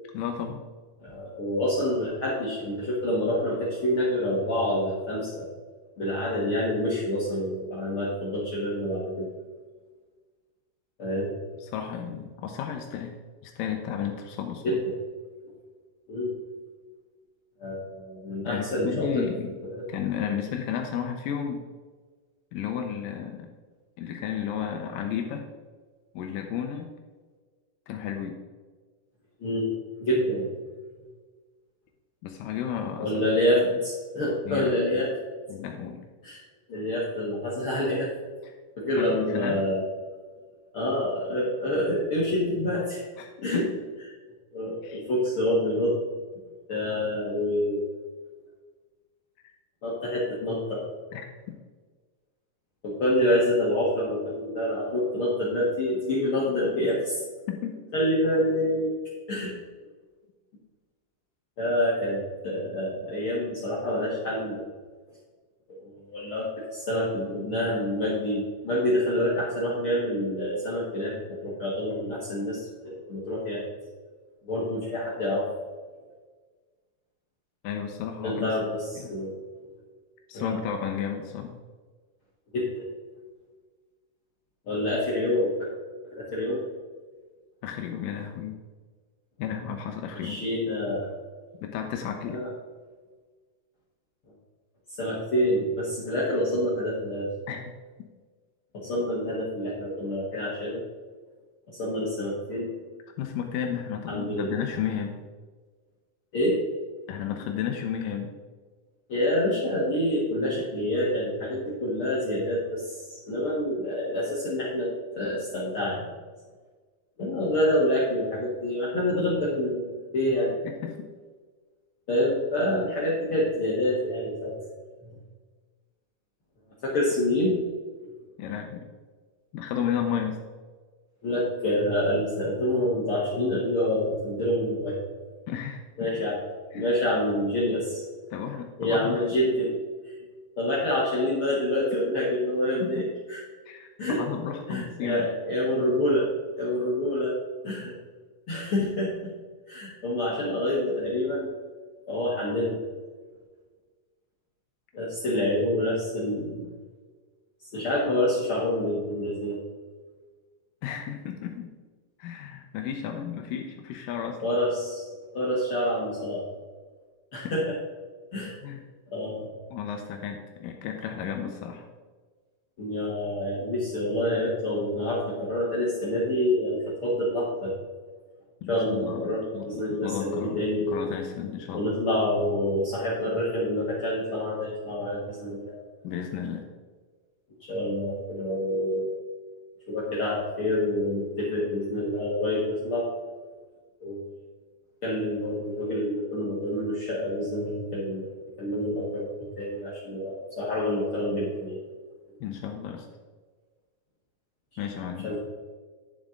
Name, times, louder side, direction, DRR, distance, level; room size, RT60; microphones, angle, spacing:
voice 1, 0.1-0.6 11.6-13.1 13.4-14.8 18.5-19.5 19.9-21.6 22.5-23.5 24.0-25.5 26.1-26.9 27.9-28.4 32.2-33.3 33.6-33.7 34.5-35.0 35.5-36.0 39.0-39.6 43.2-43.6 44.8-45.0 49.4-49.5 51.1-51.2 57.5-57.8 77.6-78.5 79.0-79.1 80.3-81.5 87.6-88.6 89.4-90.4 91.6-92.4 97.5-97.6 103.2-105.2 107.1-108.3 120.6-121.1 128.4-128.9 129.5-130.4 135.5-136.1 136.7-136.9 138.3-139.2 141.9-142.0 142.8-143.1 143.7-145.3 160.8-161.7 162.2-164.4 167.3-167.5 168.6-168.8 169.7-171.9 178.6-180.6 180.9-181.9 186.0-186.7 202.4-203.1 204.8-205.4, left 8 dB, 90° left, 3 dB, 2.4 m, -33 dB
voice 2, 1.0-5.5 6.0-9.3 11.0-11.3 14.6-14.8 15.4-15.5 16.1-16.3 17.6-19.3 19.6-19.9 29.4-29.7 30.0-30.5 33.0-35.2 36.2-36.4 36.7-38.1 38.8-39.8 40.7-43.0 43.4-43.7 44.5-46.0 46.7-47.8 49.8-50.9 52.8-57.2 57.9-58.9 59.3-59.5 61.6-64.7 65.7-73.6 74.4-75.5 78.2-79.4 80.3-80.6 82.5-82.8 84.7-85.7 86.1-86.6 90.2-91.1 92.2-92.5 94.9-97.3 98.7-100.8 101.7-102.7 104.1-104.6 106.3-106.6 109.1-116.1 117.2-119.9 120.1-120.6 122.1-124.5 125.0-125.2 126.8-127.6 131.2-135.0 136.0-136.4 136.7-138.0 138.8-139.8 140.1-140.2 140.6-143.4 144.0-144.3 144.7-146.3 146.6-147.4 147.6-147.9 148.5-149.3 149.7-151.5 152.1-152.8 154.9-156.7 157.7-159.6 164.4-165.0 165.3-166.4 167.3-167.7 168.3-168.6 169.1-169.5 172.8-177.7 178.7-181.0 181.7-185.8 187.6-189.1 189.9-193.1 194.0-194.3 195.0-201.8 205.2-205.4, left 1 dB, 50° left, -6 dB, 2.0 m, -27 dB
10.5 x 7.4 x 3.7 m, 1.4 s
omnidirectional pair, 3.8 m